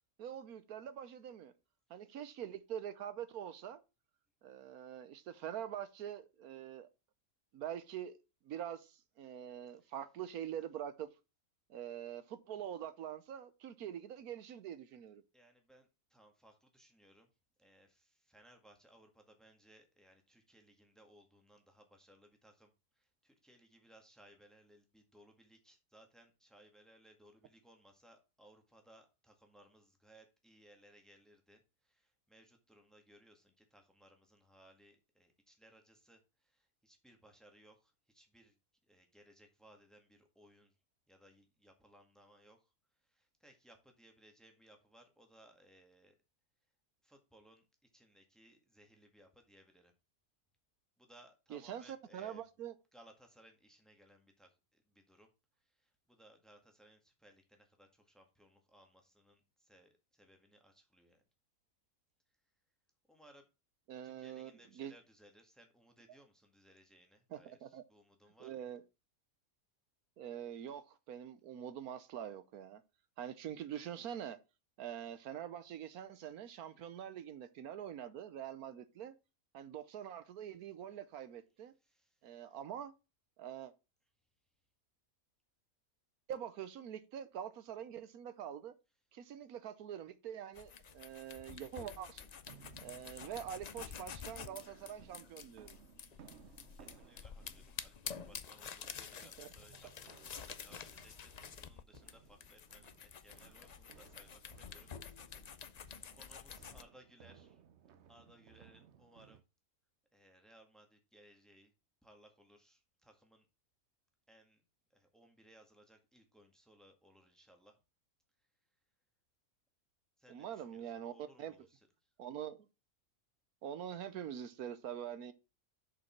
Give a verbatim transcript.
ve o büyüklerle baş edemiyor. Hani keşke ligde rekabet olsa, e, işte Fenerbahçe e, belki biraz e, farklı şeyleri bırakıp e, futbola odaklansa Türkiye Ligi de gelişir diye düşünüyorum. Yani ben tam farklı düşünüyorum. Ee, Fenerbahçe Avrupa'da bence yani Türkiye Ligi'nde olduğundan daha başarılı bir takım. Türkiye Ligi biraz şaibelerle bir dolu bir lig. Zaten şaibelerle dolu bir lig olmasa Avrupa'da takımlarımız gayet iyi yerlere gelirdi. Mevcut durumda görüyorsun ki takımlarımızın hali e, içler acısı. Hiçbir başarı yok. Hiçbir e, gelecek vaat eden bir oyun ya da y- yapılanlama yok. Tek yapı diyebileceğim bir yapı var. O da e, futbolun içindeki zehirli bir yapı diyebilirim. Bu da Geçen tamamen sene e, Fenerbahçe Galatasaray'ın işine gelen bir tak- bir durum. Bu da Galatasaray'ın Süper Lig'de ne kadar çok şampiyonluk almasının se- sebebini açıklıyor yani. Umarım e, Türkiye Ligi'nde bir ge- şeyler düzelir. Sen umut ediyor musun düzeleceğine dair? Bu umudun var mı? e, e, yok, benim umudum asla yok ya. Hani çünkü düşünsene, e, Fenerbahçe geçen sene Şampiyonlar Ligi'nde final oynadı Real Madrid'le. Hani doksan artıda yediği golle kaybetti. E, ama e, ya bakıyorsun ligde Galatasaray'ın gerisinde kaldı. Kesinlikle katılıyorum. Ligde yani e, yapı var. E, ve Ali Koç başkan, Galatasaray şampiyon diyorum. Kesinlikle katılıyorum. Ali Koç başkan olduğu sürece Galatasaray şampiyon olmaya devam edecektir. Bunun dışında farklı etmen, etkenler var. Bunu da saymak istemiyorum. Konuğumuz Arda Güler. Arda Güler'in umarım e, Real Madrid geleceği parlak olur. Takımın en e, on bire yazılacak ilk oyuncusu ola- olur inşallah. Sen ne Umarım düşünüyorsun? yani onu Olur mu hep bu? sü- onu onu hepimiz isteriz tabii, hani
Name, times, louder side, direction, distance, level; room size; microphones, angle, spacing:
voice 1, 0.2-1.5 1.9-3.8 4.4-6.9 7.5-8.2 8.4-11.1 11.7-15.2 51.5-52.7 63.9-64.5 64.8-64.9 67.3-67.8 68.4-68.8 70.2-72.8 73.2-74.4 74.8-79.2 79.5-81.7 82.2-82.9 83.4-83.7 86.3-88.7 89.1-92.2 92.8-95.8 99.4-99.5 120.3-121.1 121.4-121.5 122.2-122.7 123.6-125.3, right 10 dB, 80° right, 1.3 m, -45 dB
voice 2, 1.9-2.3 9.8-10.0 15.3-17.3 17.6-38.6 38.8-40.8 41.1-46.2 47.0-49.9 51.0-52.4 52.9-55.3 55.6-61.2 62.3-62.4 63.1-63.5 64.0-68.7 76.5-76.7 81.7-82.6 96.1-107.6 108.1-109.4 110.1-111.7 112.0-113.5 114.3-114.6 114.9-117.8 118.4-118.8 120.2-122.1, right 1 dB, ahead, 1.8 m, -64 dB
sound 1, 90.5-106.8, left 7 dB, 75° left, 0.3 m, -49 dB
sound 2, 92.2-109.4, right 8 dB, 60° right, 0.8 m, -62 dB
7.0 x 5.3 x 5.7 m
omnidirectional pair, 1.5 m